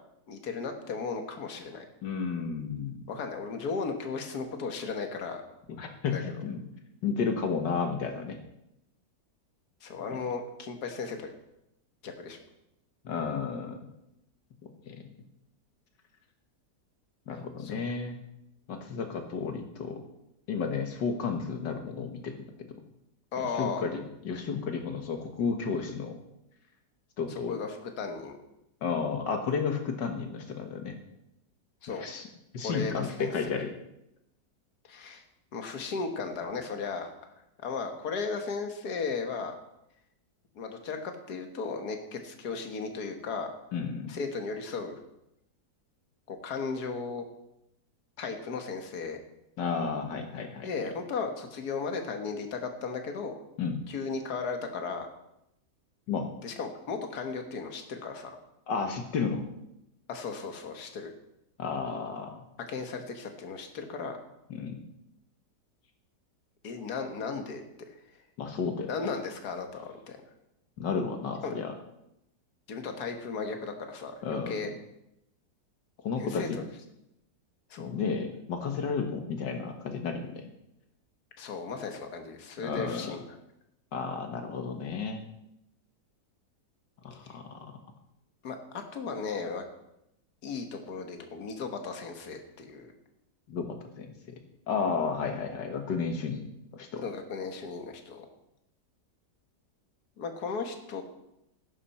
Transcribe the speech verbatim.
似てるなって思うのかもしれない。うん。わかんない。俺も女王の教室のことを知らないから、だけど。似てるかもな、みたいなね。そう、あの、金八先生と逆でしょ。ああ、ね、なるほどね。松坂桃李と、今ね、相関図なるものを見てるんだけど、吉岡里吉岡里帆のその国語教師の人と、これが副担任。ああ、これが副担任の人なんだね。そう。不信感って書いてある。もう不信感だろうね、そりゃ。あ、まあ、是枝先生は、まあ、どちらかっていうと、熱血教師気味というか、うん、生徒に寄り添う、こう感情タイプの先生。ああ、はいはいはい。で、本当は卒業まで担任でいたかったんだけど、うん、急に変わられたから、まあ、で、しかも元官僚っていうのを知ってるからさ。ああ、知ってるの？あ、そうそうそう、知ってる。ああ。派遣されてきたっていうのを知ってるから、うん、え、な、なんでって。まあそうだよね。何なんですか、あなたは、みたいな。なるわな、そりゃ。自分とはタイプ真逆だからさ、うん、余計、この子たちに、そうね、任せられるのみたいな感じになるよね。そう、まさにそんな感じです。それで不審な。ああ、なるほどね。ああ。まあ、あとはね、まあ、いいところで言うと、溝端先生っていう。溝端先生。ああ、はいはいはい。学年主任の人。学年主任の人。まあ、この人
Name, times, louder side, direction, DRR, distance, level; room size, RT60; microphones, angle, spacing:
voice 1, 0.3-1.9 3.1-5.4 6.1-6.2 9.8-11.3 12.0-12.4 17.6-17.8 23.3-23.8 27.5-28.4 31.8-32.1 32.6-33.3 33.6-33.7 34.9-35.2 35.5-37.1 37.6-39.5 40.6-43.5 44.1-45.0 46.3-47.3 48.2-49.2 50.6-53.3 53.9-55.1 56.4-58.4 60.1-61.1 62.7-64.2 66.6-67.6 68.9-70.2 71.4-71.5 72.7-74.7 76.2-76.5 77.7-77.9 81.4-83.2 87.1-87.4 88.4-89.6 90.4-92.9 97.0-98.3 100.2-101.0, left 4 dB, 65° left, 5 dB, 2.0 m, -35 dB
voice 2, 2.0-3.0 5.7-6.6 7.0-8.4 10.1-10.2 13.0-13.9 14.9-15.0 17.3-18.2 18.7-20.0 20.5-22.8 23.4-26.2 27.2-27.6 28.8-31.0 32.0-32.3 32.5-33.7 43.7-44.1 49.6-50.7 53.6-53.9 56.1-56.3 58.7-59.4 61.6-62.4 64.5-64.8 68.4-68.9 70.8-71.7 74.2-74.6 76.0-76.6 77.8-80.5 82.6-83.2 83.9-85.2 87.0-87.7 93.5-94.1 94.7-96.5 96.7-97.0, left 5 dB, 80° left, 4 dB, 2.0 m, -32 dB
15.5 x 11.5 x 4.3 m, 0.84 s
omnidirectional pair, 1.9 m